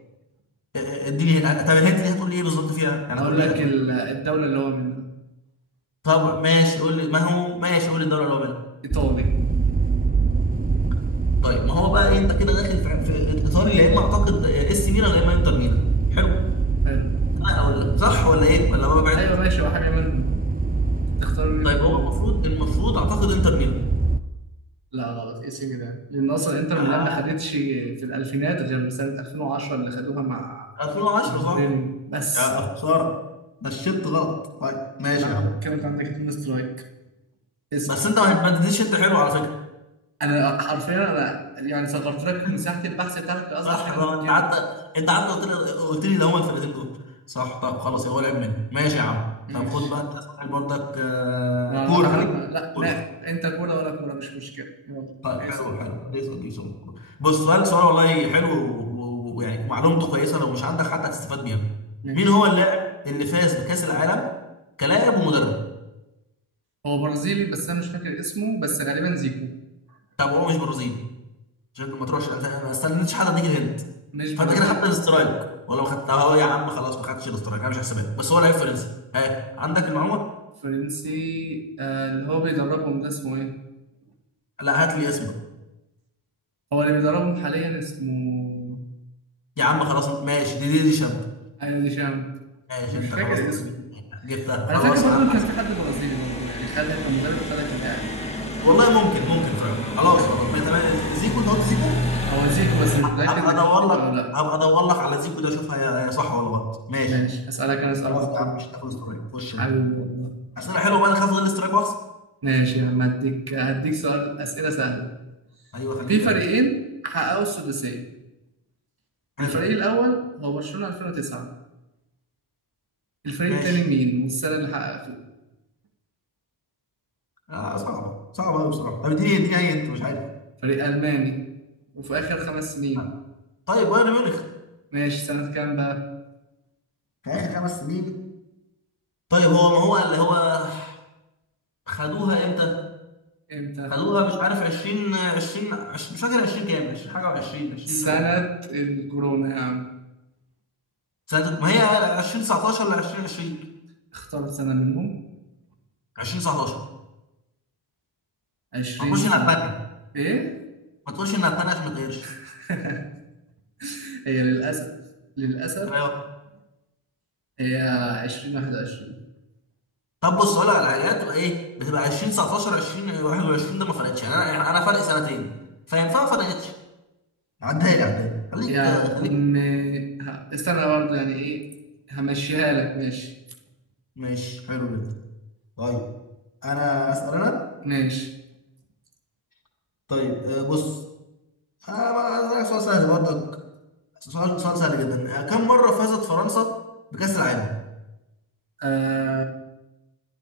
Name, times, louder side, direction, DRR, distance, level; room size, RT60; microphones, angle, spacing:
voice 1, 0.7-3.7 6.0-8.6 11.4-15.8 16.1-16.4 17.4-19.2 21.6-23.8 26.7-27.2 30.8-31.6 32.3-33.2 33.6-35.5 37.9-39.5 42.4-42.6 43.6-44.7 44.9-46.9 47.3-49.3 49.5-50.1 50.4-52.2 52.7-52.9 55.2-61.7 62.1-64.3 64.8-65.6 70.2-71.0 71.8-73.8 74.4-75.4 75.7-78.9 79.1-80.2 84.6-85.4 89.6-91.2 92.7-93.7 94.2-95.4 98.6-102.0 103.0-104.0 104.3-107.2 108.0-109.7 110.6-111.9 115.7-116.3 119.4-119.6 123.5-123.8 127.5-130.2 133.0-133.1 133.7-134.4 137.2-138.2 139.3-140.9 141.9-142.8 143.9-148.3 151.3-153.6 156.1-156.8 159.0-159.7 161.1-162.2 165.8-166.1 170.2-175.5 175.9-176.7 177.6-179.3 184.2-185.1 185.8-186.1 186.6-187.6 190.1-191.0 191.8-193.4 194.2-196.8 197.1-197.7, left 2 dB, 40° left, 4 dB, 3.4 m, -22 dB
voice 2, 3.2-5.1 8.8-9.3 16.8-17.1 19.1-20.3 21.2-22.0 24.9-30.7 31.3-32.5 35.2-36.7 37.7-37.9 40.2-44.4 49.5-49.9 51.7-55.1 55.4-55.6 62.0-62.2 66.8-69.5 74.1-74.8 80.6-83.5 86.7-88.8 91.6-92.3 92.8-93.6 94.7-98.0 102.3-104.3 107.1-108.6 109.5-110.3 112.4-115.1 116.1-118.0 119.4-121.5 123.2-125.2 130.6-131.4 131.9-133.0 134.9-136.0 143.5-143.9 147.9-149.8 154.1-155.1 158.7-159.5 160.1-160.5 162.2-163.0 163.8-164.9 165.4-165.9 167.6-169.1 178.7-181.6 182.1-183.3 187.8-188.3 198.8-199.4, right 3 dB, 50° right, 4 dB, 2.7 m, -25 dB
sound 1, 8.9-24.2, right 3 dB, 15° right, 1.0 m, -22 dB
sound 2, 94.9-103.0, left 1 dB, 15° left, 3.0 m, -28 dB
20.5 x 13.0 x 5.2 m, 0.98 s
cardioid pair, 45°, 49 cm